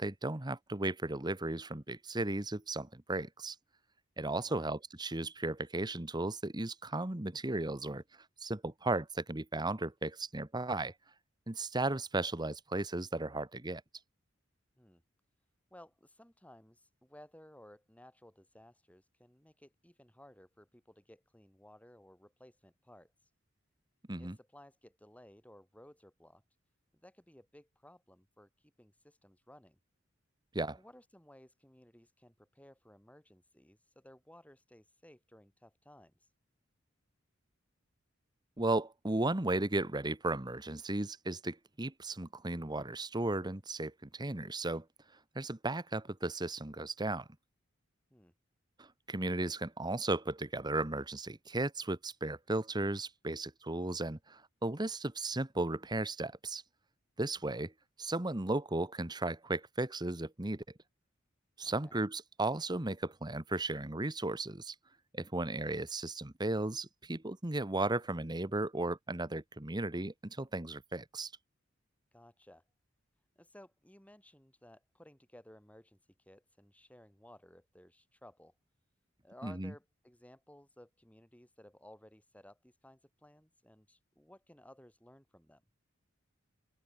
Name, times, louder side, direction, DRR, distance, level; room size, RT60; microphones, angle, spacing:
voice 1, 0.0-3.5 4.2-8.0 8.4-10.9 11.5-13.8 24.1-24.4 30.5-30.8 38.6-44.8 45.3-47.3 48.8-56.6 57.2-57.7 58.0-60.6 61.6-64.7 65.1-71.3 79.4-79.7, right 2 dB, 20° right, 1.3 m, -35 dB
voice 2, 4.4-4.7 14.8-15.0 15.7-23.3 24.2-26.4 27.0-29.8 30.8-36.3 48.1-48.3 61.6-62.0 72.1-72.6 73.3-78.5 79.2-85.6, left 1 dB, 5° left, 6.7 m, -58 dB
open air
head